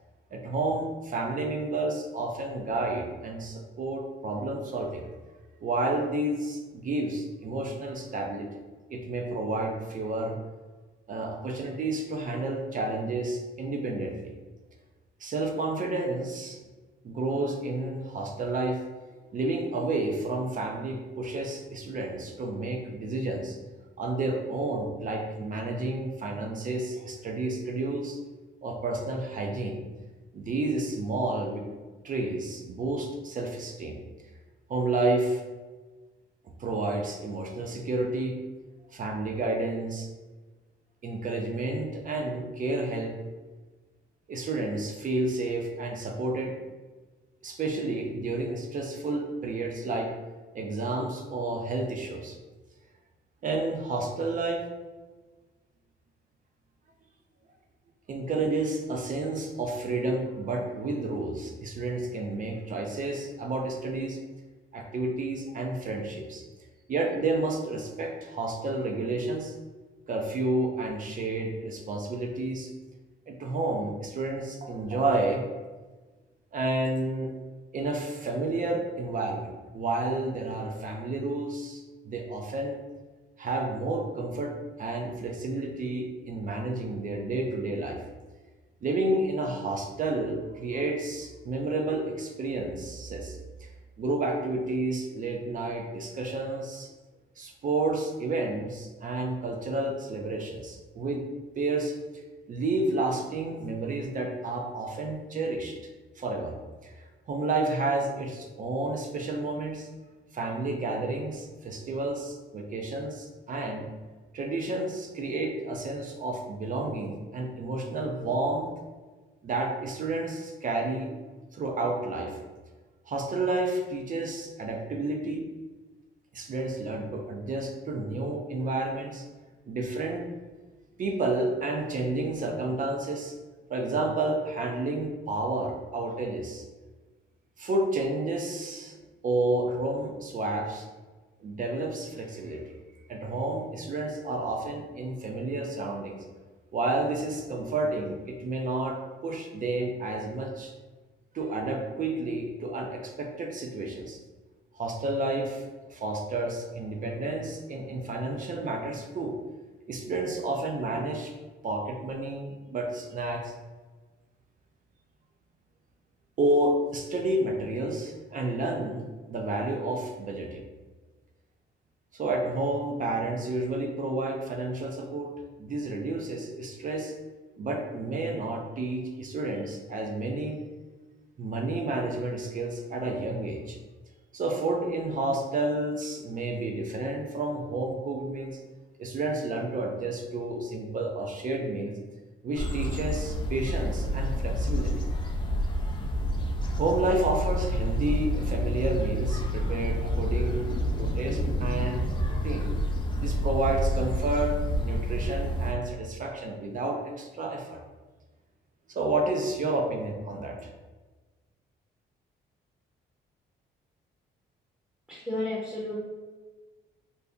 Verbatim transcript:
At home, family members often guide and support problem solving. While this gives emotional stability, it may provide fewer uh, opportunities to handle challenges independently. Self confidence grows in hostel life. Living away from family pushes students to make decisions on their own, like managing finances, study schedules, or personal hygiene. These small victories boost self esteem. Home life provides emotional security, family guidance, encouragement, and care help students feel safe and supported, especially during stressful periods like exams or health issues. And hostel life encourages a sense of freedom but with rules. Students can make choices about studies, activities, and friendships. Yet they must respect hostel regulations, curfew, and shared responsibilities. At home, students enjoy and in a familiar environment. While there are family rules, they often have more comfort and flexibility in managing their day to day life. Living in a hostel creates memorable experiences, group activities, late night discussions, sports events, and cultural celebrations with peers leave lasting memories that are often cherished forever. Home life has its own special moments, family gatherings, festivals, vacations, and traditions create a sense of belonging and emotional warmth that students carry throughout life. Hostel life teaches adaptability. Students learn to adjust to new environments, different people, and changing circumstances. For example, handling power outages, food changes, or room swaps develops flexibility. At home, students are often in familiar surroundings. While this is comforting, it may not push them as much to adapt quickly to unexpected situations. Hostel life fosters independence in, in financial matters too. Students often manage pocket money, but snacks or study materials and learn the value of budgeting. So at home, parents usually provide financial support. This reduces stress but may not teach students as many money management skills at a young age. So food in hostels may be different from home cooked meals. Students learn to adjust to simple or shared meals, which teaches patience and flexibility. Home life offers healthy, familiar meals prepared according to taste and theme. This provides comfort, nutrition, and satisfaction without extra effort. So, what is your opinion on that? You are absolute.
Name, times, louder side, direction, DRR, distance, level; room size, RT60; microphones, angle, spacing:
voice 1, 0.3-5.1 5.6-8.5 8.9-10.4 11.1-14.3 15.2-16.6 17.0-18.8 19.3-23.6 24.0-28.2 28.6-29.8 30.3-31.6 32.0-34.0 34.7-35.4 36.6-38.4 38.9-40.1 41.0-43.1 44.3-46.5 47.4-50.1 50.5-52.4 53.4-54.6 58.1-64.2 64.7-66.5 66.9-69.5 70.1-72.7 73.3-75.5 76.5-77.3 77.7-82.8 83.4-84.5 84.8-88.0 88.8-93.7 94.0-96.9 97.4-101.2 101.6-102.0 102.5-105.8 106.2-106.5 106.8-106.9 107.3-109.9 110.3-113.9 114.3-118.7 119.4-121.2 121.5-122.4 123.1-125.4 126.3-129.3 129.7-130.3 131.0-133.4 133.7-136.6 137.6-138.9 139.2-140.9 141.4-142.6 143.1-146.2 146.7-150.7 151.3-154.2 154.7-155.6 155.9-159.4 159.9-161.3 161.6-163.5 166.4-170.6 172.1-175.3 175.6-177.1 177.6-180.6 181.4-183.8 184.3-188.6 189.0-191.9 192.4-194.9 196.7-202.7 203.1-207.8 208.9-210.7, right 2 dB, 40° right, 2 dB, 0.4 m, -30 dB
sound 1, 192.6-205.7, equal, 25° left, 0.4 m, -28 dB
voice 2, 215.1-216.0, left 1 dB, 5° right, -7 dB, 0.7 m, -32 dB
2.6 x 2.1 x 3.5 m, 1.3 s
cardioid pair, 90°, 20 cm